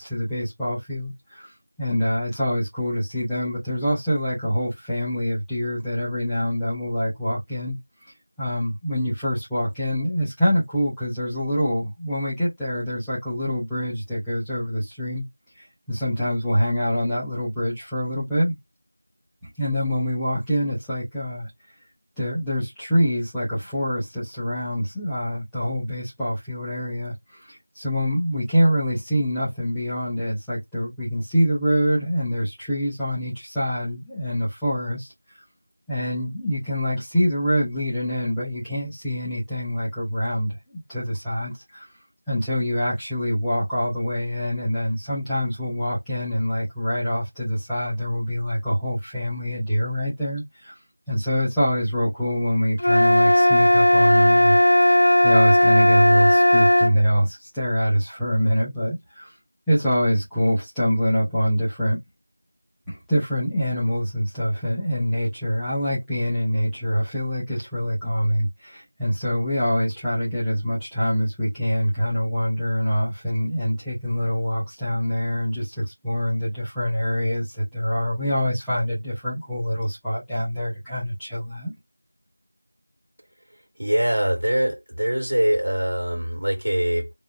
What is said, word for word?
to the baseball field, and uh, it's always cool to see them. But there's also like a whole family of deer that every now and then will like walk in. Um, when you first walk in, it's kind of cool because there's a little, when we get there, there's like a little bridge that goes over the stream. And sometimes we'll hang out on that little bridge for a little bit. And then when we walk in, it's like uh, there there's trees, like a forest that surrounds uh, the whole baseball field area. So when we can't really see nothing beyond it, it's like the we can see the road and there's trees on each side and the forest, and you can like see the road leading in, but you can't see anything like around to the sides until you actually walk all the way in. And then sometimes we'll walk in and like right off to the side there will be like a whole family of deer right there. And so it's always real cool when we kind of like sneak up on them, and they always kind of get a little spooked and they all stare at us for a minute. But it's always cool stumbling up on different different animals and stuff in, in nature. I like being in nature. I feel like it's really calming. And so we always try to get as much time as we can kind of wandering off and, and taking little walks down there and just exploring the different areas that there are. We always find a different cool little spot down there to kind of chill at. Yeah, there there's a um like a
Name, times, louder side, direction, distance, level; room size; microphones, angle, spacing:
voice 1, 0.0-1.5 1.8-7.8 8.4-15.2 15.6-18.6 19.6-21.5 22.2-35.1 35.9-41.8 42.3-50.8 51.1-54.6 54.8-59.3 59.7-62.0 62.9-81.7, equal, ahead, 0.6 m, -25 dB
sound 1, 52.8-56.9, left 1 dB, 65° left, 0.3 m, -16 dB
voice 2, 83.8-87.1, right 1 dB, 50° right, 2.1 m, -23 dB
3.3 x 2.6 x 2.6 m
figure-of-eight pair, 175°, 0 cm